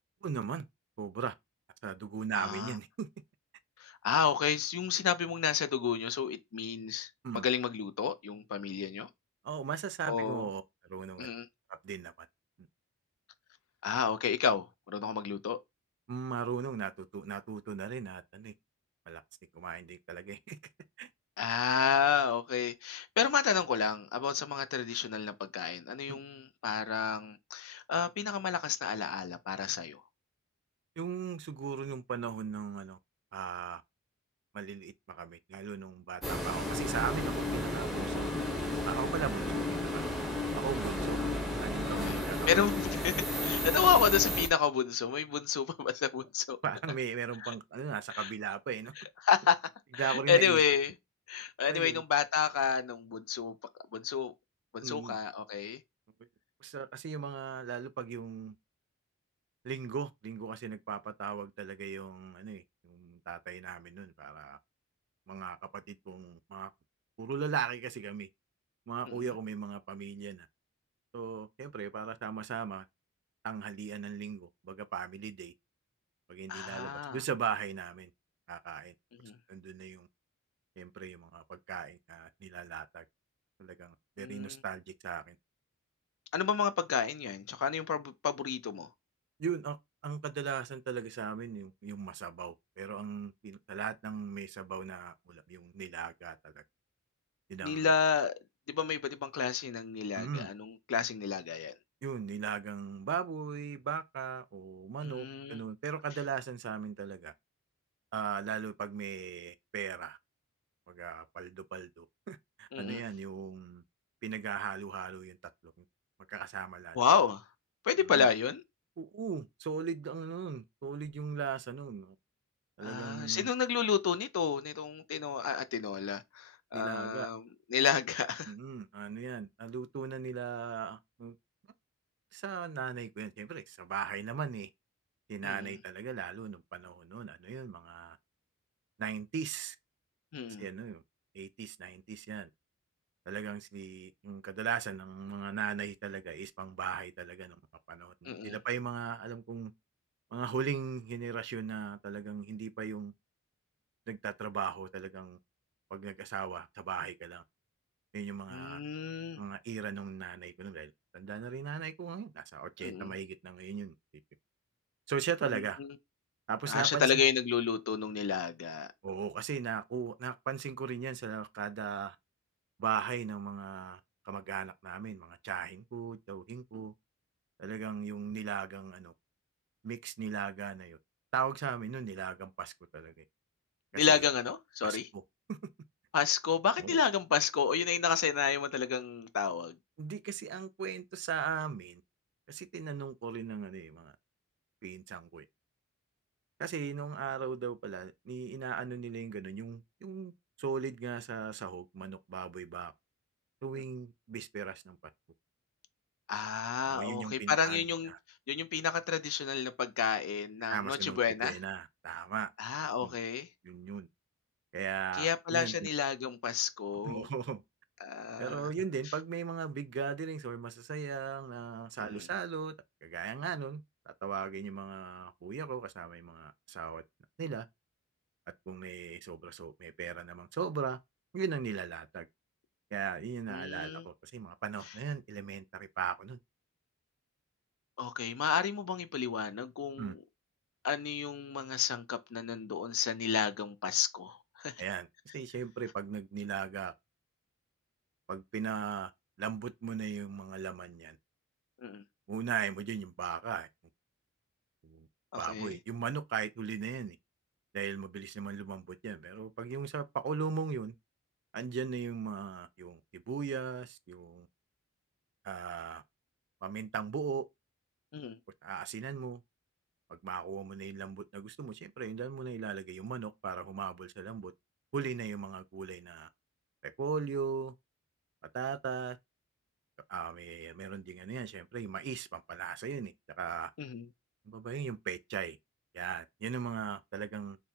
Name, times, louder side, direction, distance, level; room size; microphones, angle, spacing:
voice 1, 0.2-0.7 1.0-1.3 1.8-3.1 7.2-7.5 9.4-10.6 10.9-11.3 11.8-12.3 12.6-12.7 16.1-18.5 19.1-19.2 19.5-20.6 21.0-21.1 26.1-26.2 31.0-33.0 33.3-33.8 34.5-38.3 38.9-40.0 40.6-41.2 41.6-42.5 46.6-48.9 50.0-50.6 51.7-52.0 54.8-55.2 56.6-58.5 59.6-64.6 65.3-66.7 67.2-68.3 68.9-70.5 71.1-72.8 73.4-75.5 76.3-78.1 78.5-78.9 79.5-80.1 80.8-83.0 83.6-85.4 89.4-89.8 90.0-96.6 97.5-97.9 100.1-100.5 102.0-107.3 108.1-110.2 110.9-113.8 114.2-115.4 115.6-115.8 116.3-117.0 118.0-118.3 119.0-122.2 122.8-123.5 126.7-127.3 128.5-131.4 132.3-134.7 135.3-138.2 139.0-139.8 140.6-141.0 141.3-142.5 143.3-147.6 147.9-149.7 150.3-153.1 154.1-155.4 155.9-157.4 158.1-158.8 159.4-163.9 165.1-165.8 166.5-167.2 169.0-172.2 172.8-174.0 174.3-176.9 177.6-179.1 179.8-181.0 181.3-183.2 183.9-184.2 184.8-185.2 185.5-185.6 186.8-187.0 190.0-192.0 192.5-194.1 194.8-195.4 196.6-200.3 200.6-202.9 203.6-205.0 206.8-208.2 210.6-212.5 213.0-213.2 213.6-214.1 214.7-215.9 217.0-217.6 218.4-222.7 223.0-227.0 227.4-227.7 228.7-231.0 231.3-232.3 232.9-236.4 240.0-240.2 244.8-245.1 245.3-246.9 248.3-249.1 249.4-251.2 252.3-253.7 254.8-255.1 255.4-257.2 257.7-260.9 261.5-264.5 265.4-266.0 266.6-267.5 268.6-269.4 270.1-274.5 274.9-276.3 276.8-277.7 278.5-279.2 280.1-283.7 284.5-285.6 285.9-287.6, right 7 dB, 55° right, 0.3 m, -38 dB
voice 2, 2.3-2.7 3.8-7.1 7.3-9.1 10.1-10.5 11.2-11.5 13.8-15.6 21.4-30.0 41.9-42.2 42.5-43.1 43.4-46.6 47.4-47.5 48.1-48.3 49.2-49.6 49.9-50.9 51.3-53.5 53.9-54.3 54.7-55.8 69.1-69.3 76.5-77.2 79.2-79.3 84.2-84.6 86.3-88.9 97.6-98.3 98.7-101.7 105.0-105.6 112.7-113.0 117.0-117.4 117.9-118.6 122.8-127.4 127.7-128.5 135.4-135.7 140.3-140.6 148.3-148.6 158.5-159.4 162.8-163.1 165.8-165.9 166.7-168.9 183.9-185.0 186.1-189.7 206.3-208.1 208.5-211.6 212.6-213.5 215.2-217.3 218.0-218.7 222.1-222.2 233.5-234.0 238.0-240.1 240.8-244.7 251.8-252.0 255.3-255.8 268.1-268.4 283.8-284.1, left 7 dB, 85° left, 0.4 m, -30 dB
sound 1, 36.2-44.5, left 1 dB, ahead, 0.5 m, -33 dB
3.4 x 2.1 x 4.2 m
head